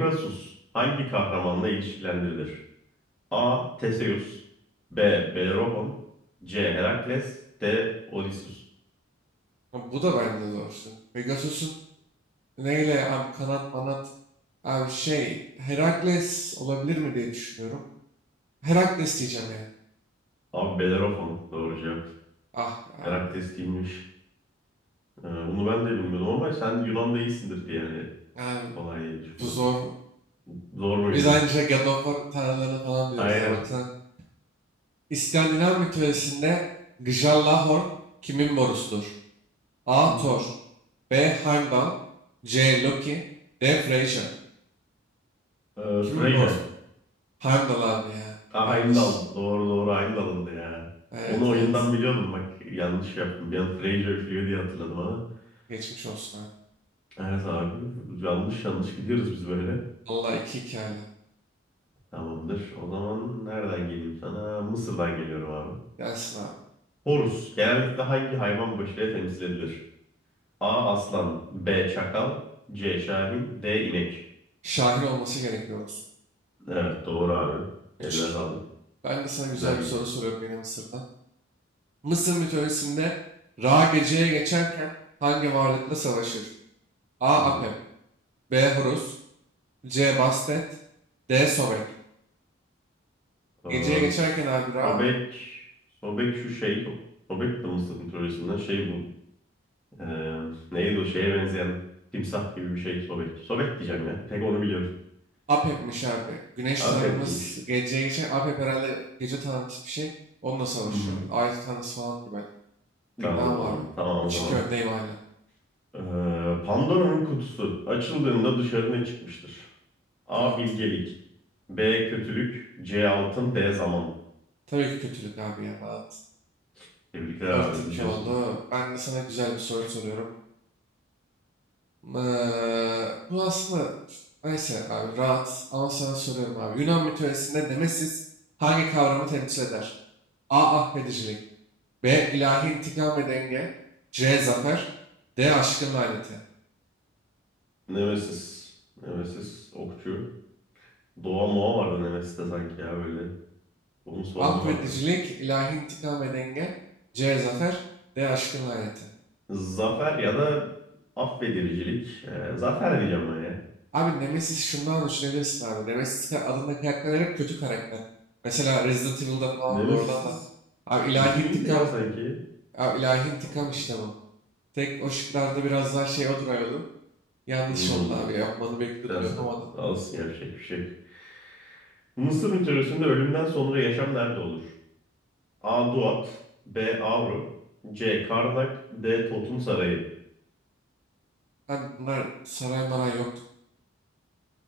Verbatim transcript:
Pegasus hangi kahramanla ilişkilendirilir? A. Theseus, B. Bellerophon, C. Herakles, D. Odysseus. Bu da bence zor işte. Pegasus'un neyle abi kanat manat abi şey Herakles olabilir mi diye düşünüyorum. Herakles diyeceğim yani. Abi Bellerophon doğru cevap. Ah. Herakles değilmiş. Ee, bunu ben de bilmiyordum ama sen Yunan'da iyisindir diye yani. Yani kolay değil. Bu zor. Zor mu? Biz aynı şey God of War tanrılarını falan diyoruz. Aynen. İskandinav mitolojisinde Gjallahorn kimin borusudur? A. Thor, B. Heimdall, C. Loki, D. Freyja. Ee, Freyja. Heimdall abi ya. Ha, Heimdall. Doğru doğru Heimdall'ındı ya. Evet, onu evet. Oyundan biliyordum bak yanlış yaptım. Bir an Freyja üflüyor diye hatırladım ama. Geçmiş olsun ha. Evet abi. Yanlış yanlış gidiyoruz biz böyle. Vallahi iki hikaye. Tamamdır. O zaman nereden geleyim sana? Mısır'dan geliyorum abi. Gelsin abi. Horus genellikle hangi hayvan başıyla temsil edilir? A. Aslan, B. Çakal, C. Şahin, D. İnek. Şahin olması gerekiyor. Evet doğru abi. Eline sağlık. Ben de sana güzel bir soru soruyorum yine Mısır'dan. Mısır mitolojisinde Ra geceye geçerken hangi varlıkla savaşır? A. Apep, B. Horus, C. Bastet, D. Sobek. Geceye geçerken abi Ra... Sobek, Sobek şu şey, Sobek de Mısır mitolojisinden şey bu. Ee, neydi o şeye benzeyen timsah gibi bir şey Sobek. Sobek diyeceğim ya, tek onu biliyorum. Apep'miş abi. Güneş tanrımız geceye geçen Apep herhalde gece tanrısı bir şey. Onunla savaşıyor. Hmm. Ayet tanrısı falan gibi. Tamam, var. Tamam. Çünkü öndeyim hala. Ee, Pandora'nın kutusu açıldığında dışarı ne çıkmıştır? A. Bilgelik, B. Kötülük, C. Altın, D. Zaman. Tabii ki kötülük abi ya. Evet. Tebrikler abi. Evet, oldu. Ben de sana güzel bir soru soruyorum. Ee, bu aslında neyse abi rahat ama sana soruyorum abi. Yunan mitolojisinde Nemesis hangi kavramı temsil eder? A. Affedicilik, B. ilahi intikam ve denge, C. Zafer, D. Aşkın laneti. Nemesis. Nemesis okçu. Doğa moğa vardı Nemesis'te sanki ya böyle. Affedicilik, ilahi intikam ve denge, C. Zafer, D. Aşkın laneti. Zafer ya da affedicilik. Ee, zafer diyeceğim ben ya. Abi Nemesis şundan düşünebilirsin abi. Nemesis adındaki karakterler hep kötü karakter. Mesela Resident Evil'da falan oradan da. Abi ilahi intikam sanki. Abi ilahi intikam işte bu. Tek o şıklarda biraz daha şey oturuyordu. Yanlış hmm. oldu abi. Yapmanı bekliyordum yapamadım. Olsun gerçek bir şey. Mısır mitolojisinde ölümden sonra yaşam nerede olur? A. Duat, B. Avru, C. Karnak, D. Totun Sarayı. Hani bunlar saray maray yoktu.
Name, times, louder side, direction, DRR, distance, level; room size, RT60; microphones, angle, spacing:
voice 1, 0.0-2.6 3.3-4.4 4.9-5.9 6.4-7.3 7.6-8.6 20.5-22.0 23.0-24.0 25.2-28.0 28.7-29.6 30.5-31.3 33.2-33.6 40.1-40.3 45.8-46.5 48.5-50.9 51.2-55.2 57.2-59.8 62.1-65.7 67.0-69.8 70.6-72.4 72.7-74.2 76.6-77.7 78.0-78.6 79.5-80.0 87.5-87.6 93.6-94.1 94.8-95.6 96.0-97.0 97.3-99.0 100.0-101.8 102.1-104.8 106.8-107.5 110.9-111.2 113.2-114.6 115.9-119.7 120.3-121.0 121.7-124.1 127.1-128.3 147.9-148.7 149.0-150.2 151.2-153.3 154.1-154.9 159.5-160.7 161.2-163.6 169.7-170.3 171.1-172.4 173.7-173.8 177.7-178.1 179.1-179.4 179.7-180.8 181.1-181.8 182.2-184.6 185.6-186.3 186.7-187.4 187.8-190.0, equal, 5° left, -7 dB, 1.4 m, -27 dB
voice 2, 9.7-11.7 12.6-14.0 14.6-17.8 18.6-19.6 22.5-23.1 28.4-28.7 29.4-29.9 31.1-33.8 35.1-36.6 37.0-37.9 38.2-39.1 39.9-40.5 41.1-41.9 42.4-43.2 43.6-44.3 46.0-46.5 47.4-48.4 48.6-49.1 51.1-51.6 55.7-56.5 60.1-61.0 66.0-66.5 74.6-76.0 78.1-78.2 79.0-81.0 82.0-83.1 83.6-84.9 85.2-86.5 87.2-87.7 88.5-89.1 89.8-90.6 91.3-91.8 93.7-95.0 105.5-110.1 110.4-112.4 113.3-113.8 114.3-115.1 120.4-120.5 124.7-126.0 127.5-130.3 132.0-134.2 134.4-138.2 138.6-139.9 140.5-141.3 142.0-143.7 144.1-144.9 145.4-146.4 154.4-156.7 157.1-157.8 158.2-158.9 163.9-168.0 168.4-170.2 170.9-171.9 172.7-174.1 174.8-176.8 177.5-179.6 191.7-193.4, right 2 dB, 35° right, -1 dB, 0.4 m, -26 dB
5.9 x 3.4 x 2.6 m, 0.71 s
head